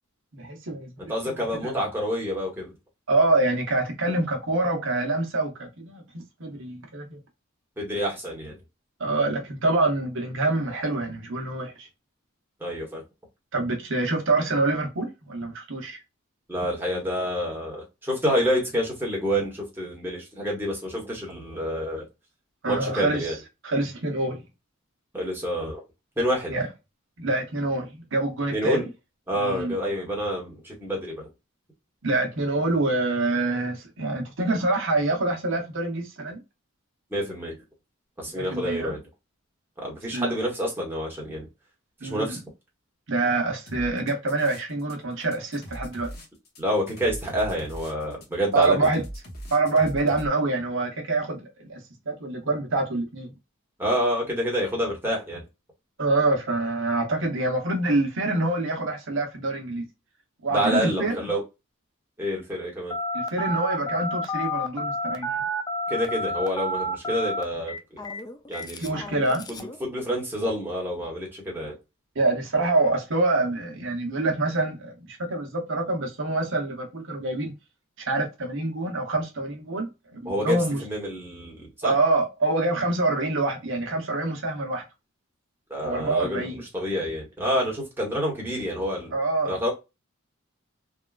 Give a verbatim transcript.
بحس بالنسبه انت لي قصدك كمان كده. متعه كرويه بقى وكده. اه يعني كهتتكلم ككوره وكلمسه وككده، بحس بيدري كده كده. بدري احسن يعني. اه لكن طبعا بلينجهام حلو يعني، مش بقول ان هو وحش. ايوه فاهم. طب بت- شفت ارسنال وليفربول ولا ما شفتوش؟ لا الحقيقه ده شفت هايلايتس كده، شفت الاجوان، شفت الميلي، شفت الحاجات دي، بس ما شفتش الماتش آه كامل خلص يعني. خلص اتنين اول. لسه اتنين واحد. يعني لا اتنين اول جابوا الجون اتنين جول. التاني. اه امم ايوه، يبقى انا مشيت من بدري بقى. لا اتنين اول و يعني تفتكر صلاح هياخد احسن لاعب في الدوري الانجليزي السنه دي؟ مية في المية. بس مين ياخدها غيره مية في المية. يعني؟ آه، مفيش حد لا. بينافس اصلا هو، عشان يعني مفيش مم. منافسه. ده اصل جاب تمنية وعشرين جون و18 اسيست لحد دلوقتي. لا هو كيكا يستحقها يعني، هو بجد اقرب عالمي. واحد اقرب واحد بعيد عنه قوي يعني، هو كاكا ياخد الاسيستات والاجوان بتاعته الاثنين. اه اه آه، كده كده ياخدها مرتاح يعني. اه فاعتقد يعني المفروض الفير ان هو اللي ياخد احسن لاعب في الدوري الانجليزي. ده على واعتقد الاقل لما الفير خلوه. ايه الفرق كمان؟ الفير ان هو يبقى كمان توب تلاتة بلندور مستريح. كده كده هو لو ما مش كده يبقى يعني دي مشكله ها؟ الفوتبول فوتبول فرنسا ظلمه لو ما عملتش كده يعني. يعني الصراحه هو اصل هو يعني بيقول لك مثلا مش فاكر بالظبط الرقم، بس هم مثلا ليفربول كانوا جايبين مش عارف تمانين جون او خمسة وتمانين جون وهو جايب منهم مس... ستين في المية من ال... صح؟ اه هو جايب خمسة واربعين لوحده، يعني خمسة واربعين مساهمه لوحده ده او راجل مش اربعة واربعين. طبيعي يعني. اه انا شفت كان رقم كبير يعني، هو ال... اه يعتبر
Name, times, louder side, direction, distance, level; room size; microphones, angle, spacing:
voice 1, 0.3-1.1 1.5-1.8 3.1-7.2 9.0-11.9 13.5-16.0 22.6-23.3 23.6-24.4 26.5-26.6 27.2-28.8 29.4-29.7 32.0-36.4 38.3-38.9 40.1-40.4 42.0-42.4 43.1-46.1 48.5-49.0 49.5-51.8 52.1-53.3 56.0-59.9 60.4-61.3 63.1-65.4 68.8-69.4 72.1-77.5 78.1-80.8 81.8-84.8 85.8-86.6 89.1-89.6, right 2 dB, 60° right, 1.0 m, -26 dB
voice 2, 1.1-2.7 7.8-8.6 12.6-13.0 16.5-22.0 22.6-23.4 25.1-25.8 26.2-26.5 28.5-28.9 29.3-31.3 37.1-37.5 38.2-39.0 39.8-41.4 42.0-42.4 46.6-48.9 53.8-55.4 60.5-61.4 62.2-62.9 65.9-67.7 68.5-69.1 69.5-71.7 80.2-81.9 85.7-89.1 89.4-89.7, equal, 10° right, 1.2 m, -28 dB
sound 1, 43.7-44.9 45.2-50.3, equal, 45° left, 1.0 m, -40 dB
Telephone, 62.9-69.8, equal, 20° left, 0.3 m, -30 dB
3.5 x 2.3 x 2.4 m
head